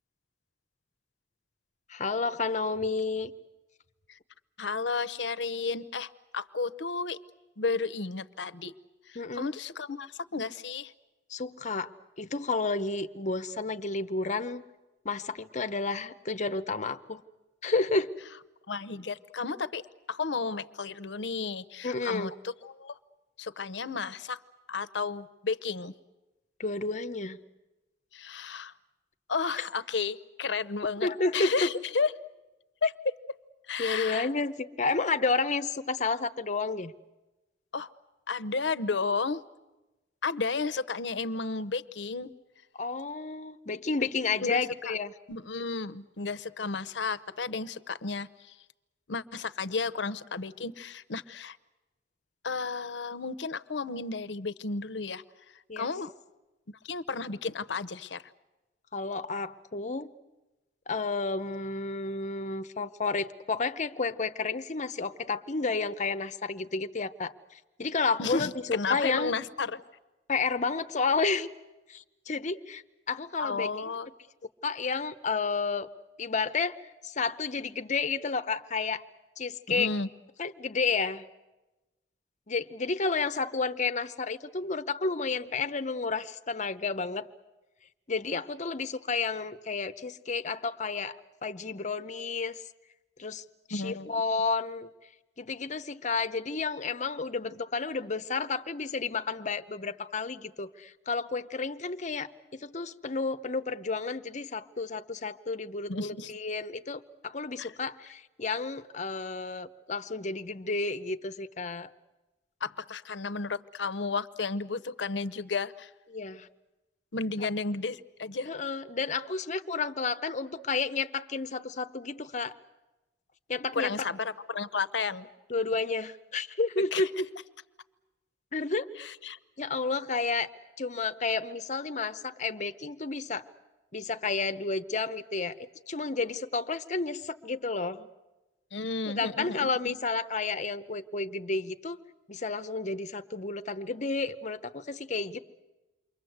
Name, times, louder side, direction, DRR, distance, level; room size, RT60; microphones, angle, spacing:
voice 1, 1.9-3.3 9.1-9.5 11.3-14.6 15.0-17.2 17.6-18.1 21.8-22.3 26.6-27.4 31.0-31.7 33.8-36.9 42.8-45.1 55.7-55.9 58.9-60.1 60.9-69.3 70.3-71.5 71.9-73.9 74.6-75.9 76.2-76.8 77.0-79.0 79.4-79.9 80.4-81.2 82.5-87.3 88.1-92.6 93.2-93.4 93.7-94.9 95.4-111.9 116.1-116.5 118.5-122.5 123.5-124.1 125.5-127.3 128.5-128.9 129.6-130.5 130.8-133.4 133.9-138.1 139.2-142.0 142.3-145.4, left 4 dB, 45° left, 11 dB, 0.9 m, -31 dB
voice 2, 4.6-7.2 7.6-8.7 9.3-10.9 18.7-19.8 20.1-22.9 23.4-24.4 24.7-25.9 28.1-28.7 29.3-32.1 32.8-33.2 33.7-34.3 37.7-37.9 38.3-39.4 40.2-42.3 44.4-44.9 45.3-48.3 49.1-51.6 52.4-55.2 55.8-56.1 56.8-58.2 68.2-69.8 73.4-74.1 79.7-80.1 93.7-94.2 105.9-106.3 107.6-107.7 112.6-115.9 117.1-118.5 123.7-125.3 126.9-127.0 129.0-129.4 138.7-140.0, left 4 dB, 90° left, 15 dB, 0.8 m, -32 dB
28.5 x 23.5 x 8.0 m, 1.1 s
head